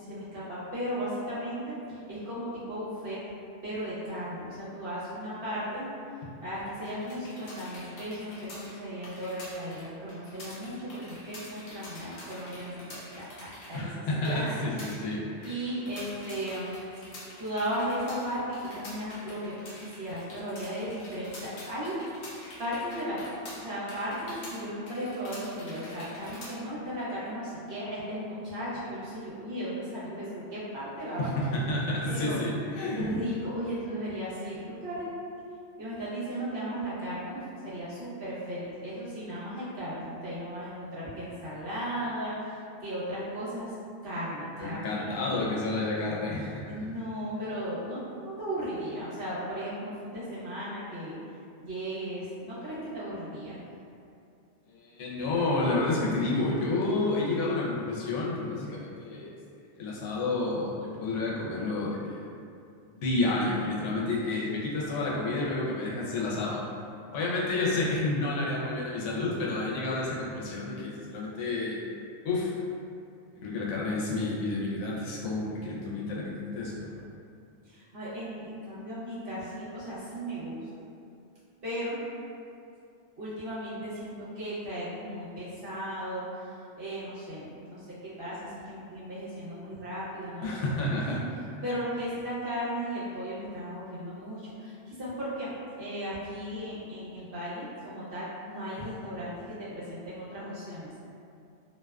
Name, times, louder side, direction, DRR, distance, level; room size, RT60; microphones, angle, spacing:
voice 1, 0.0-3.2 3.6-5.9 6.4-13.9 14.1-15.1 15.4-16.7 17.4-23.2 23.5-31.3 32.1-32.4 32.9-35.1 35.8-43.7 44.0-45.3 46.7-51.2 51.6-53.6 77.6-80.7 81.6-82.0 83.2-90.7 91.1-91.2 91.6-95.5 95.8-101.0, equal, 55° right, -11 dB, 1.0 m, -36 dB
sound 1, 6.8-26.5, left 1 dB, 50° left, 0.6 m, -47 dB
voice 2, 13.7-15.5 31.2-33.1 44.6-46.8 54.7-59.3 59.8-62.3 62.9-66.6 67.1-71.8 72.2-72.5 73.3-77.0 90.4-91.2, left 2 dB, 90° left, -5 dB, 0.9 m, -30 dB
2.5 x 2.2 x 2.2 m, 2.5 s
omnidirectional pair, 1.2 m